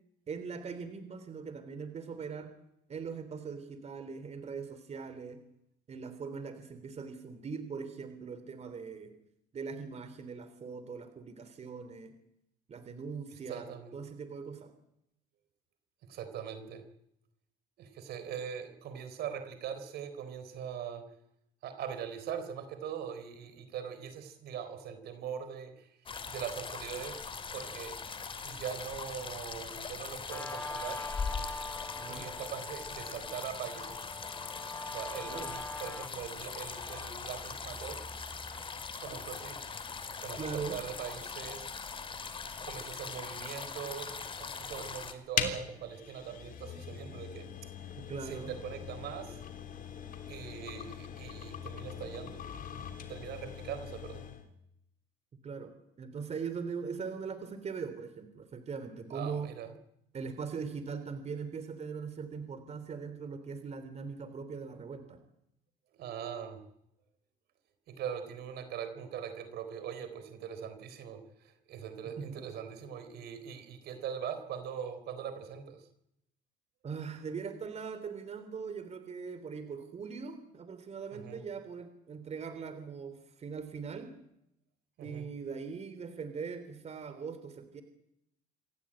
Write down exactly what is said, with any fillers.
en la calle misma, sino que también empieza a operar en los espacios digitales, en redes sociales, en la forma en la que se empieza a difundir, por ejemplo, el tema de, de las imágenes, las fotos, las publicaciones, las denuncias, todo ese tipo de cosas. Exactamente. Es que se eh, comienza a replicarse, comienza a, a viralizarse más que todo, y, y claro, y ese es, digamos, el temor de, de las autoridades, porque ya no, ya no los pueden controlar, ni es capaz de, de saltar a países. O sea, el, por ejemplo, el, el, el Black Matter comenzó así, comenzó a saltar de países, comenzó a hacer movimientos, todo el movimiento ahora con Palestina también está sucediendo, de que claro, se interconecta más y, y termina estallando, termina replicándose, perdón. Claro, entonces ahí es donde, esa es una de las cosas que veo, por ejemplo, efectivamente, cómo ah, el espacio digital también empieza a tener una cierta importancia dentro de lo que es la dinámica propia de la revuelta. Ah, y claro, tiene una, un carácter propio. Oye, pues interesantísimo, es interesantísimo. ¿Y, y, y qué tal va? ¿Cuándo, ¿cuándo la presentas? Ah, debiera estarla terminando, yo creo que por ahí por julio aproximadamente, uh-huh, ya poder entregarla como final final. Uh-huh. Y de ahí defender quizá agosto, septiembre.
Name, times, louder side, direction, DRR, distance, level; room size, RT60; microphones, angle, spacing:
voice 1, 0.3-2.5 2.9-5.4 5.9-9.2 9.5-12.1 12.7-14.7 32.0-32.2 35.3-35.5 40.4-40.8 48.0-48.5 55.4-59.5 60.1-65.2 72.2-72.3 76.8-84.1 85.0-87.8, right 5 dB, 40° right, 10 dB, 3.3 m, -41 dB
voice 2, 13.3-14.0 16.0-16.8 17.8-21.0 21.6-26.0 26.3-27.2 27.5-28.0 28.4-31.0 32.1-34.1 34.9-38.0 39.0-39.6 40.2-41.7 42.6-47.5 48.2-49.4 50.3-52.4 53.0-54.2 59.1-59.7 65.9-66.6 67.9-75.9 81.1-81.4 85.0-85.3, right 8 dB, 75° right, 10 dB, 4.0 m, -41 dB
sound 1, 26.1-45.1, left 5 dB, 30° left, 2.7 m, -41 dB
Guitar, 30.3-37.3, left 2 dB, 10° left, 1.4 m, -43 dB
sound 2, 45.3-54.5, left 8 dB, 55° left, 3.3 m, -41 dB
27.0 x 15.5 x 8.8 m, 0.79 s
cardioid pair, 110°, 17 cm